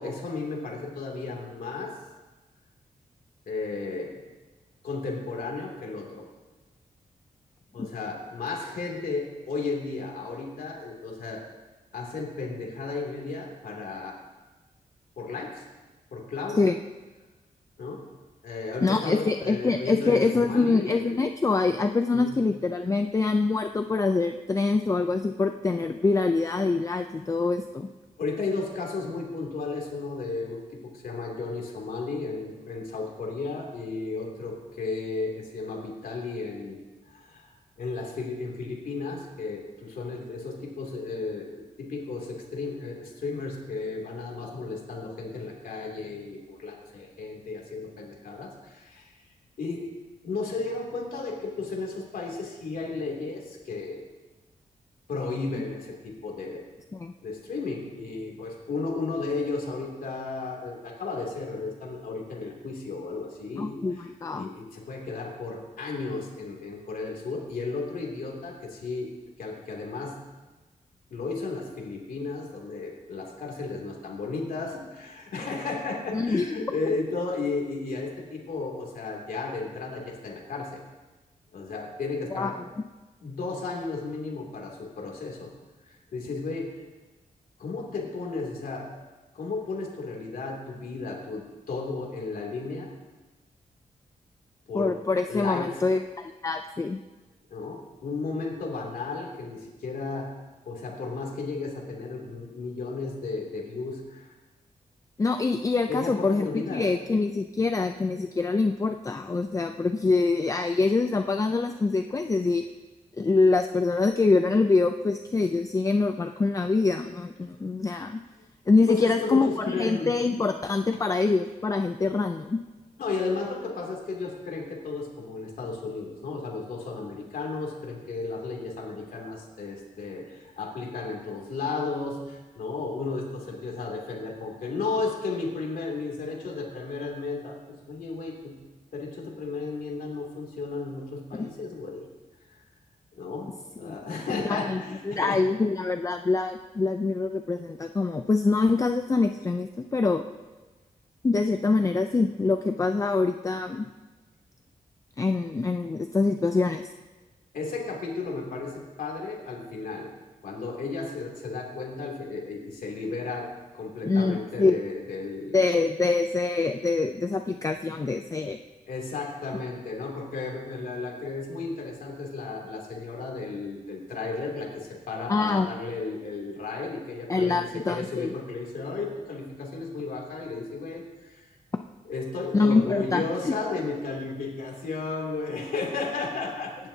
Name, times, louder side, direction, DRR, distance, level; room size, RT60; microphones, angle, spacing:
voice 1, 0.0-2.0 3.5-4.2 4.8-6.3 7.7-11.4 11.9-14.2 15.2-15.7 16.1-16.6 17.8-18.0 18.4-21.1 22.1-22.4 28.2-37.5 37.8-49.1 49.6-49.9 50.2-54.1 55.1-56.6 57.2-69.1 69.4-70.2 71.1-80.8 81.5-82.6 83.2-85.5 85.9-86.8 87.6-89.0 89.3-92.9 94.7-95.0 95.3-96.0 97.5-100.3 100.7-104.3 105.9-107.0 118.9-120.1 123.0-138.6 138.9-142.1 142.5-142.6 143.1-145.4 157.5-160.1 160.4-163.5 163.7-165.6 167.9-168.0 168.9-181.5 182.1-186.9, left 3 dB, 90° left, 0 dB, 2.7 m, -34 dB
voice 2, 18.8-27.9 56.9-57.1 63.6-64.5 76.1-76.6 82.3-82.5 94.7-97.0 105.2-112.6 113.2-118.2 118.7-122.6 141.3-141.5 143.8-144.0 144.4-150.2 151.2-153.9 155.2-156.9 164.1-164.8 165.5-168.6 175.3-175.7 177.3-178.3 182.5-183.5, left 3 dB, 25° left, 6 dB, 0.5 m, -25 dB
25.0 x 11.0 x 2.8 m, 1.2 s
wide cardioid pair, 135°, 14 cm